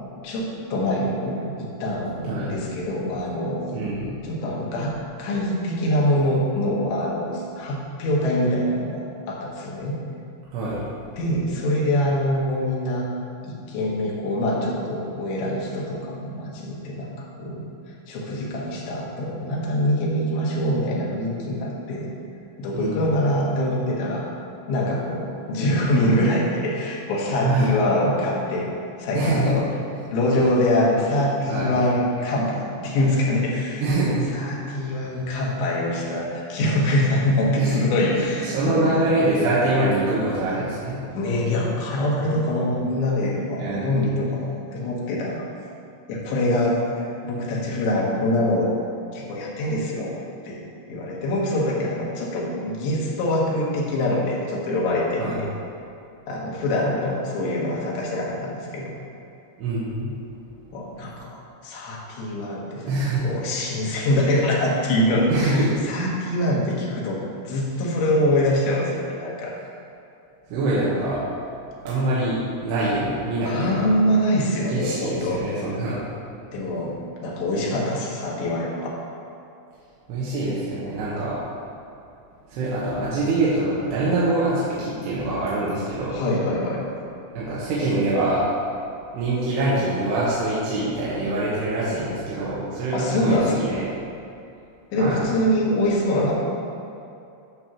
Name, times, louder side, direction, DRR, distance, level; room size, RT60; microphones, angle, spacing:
voice 1, 0.2-3.6 4.2-10.0 11.2-13.1 13.4-17.6 18.1-22.1 22.6-24.3 24.7-28.7 29.0-29.7 30.1-33.9 34.3-39.1 41.1-45.5 46.1-48.7 49.1-50.6 50.9-55.5 56.3-58.9 60.7-62.9 63.2-69.6 73.4-75.4 76.5-76.9 77.2-79.0 86.1-86.9 92.9-93.7 94.9-96.3, left 1 dB, 85° left, -3 dB, 3.5 m, -24 dB
voice 2, 2.2-2.6 3.7-4.2 10.5-10.8 22.7-23.0 27.4-27.7 29.1-29.5 30.3-30.5 31.5-31.7 33.8-34.3 37.6-37.8 38.2-41.0 42.2-42.3 43.6-44.1 55.2-55.4 59.6-60.1 62.9-63.3 65.3-65.7 70.5-71.2 71.8-73.9 74.7-76.1 80.1-81.4 82.5-86.1 87.3-88.4 89.1-93.8 94.9-95.1, right 2 dB, 80° right, -9 dB, 3.1 m, -24 dB
11.5 x 6.0 x 3.0 m, 2.6 s
omnidirectional pair, 4.9 m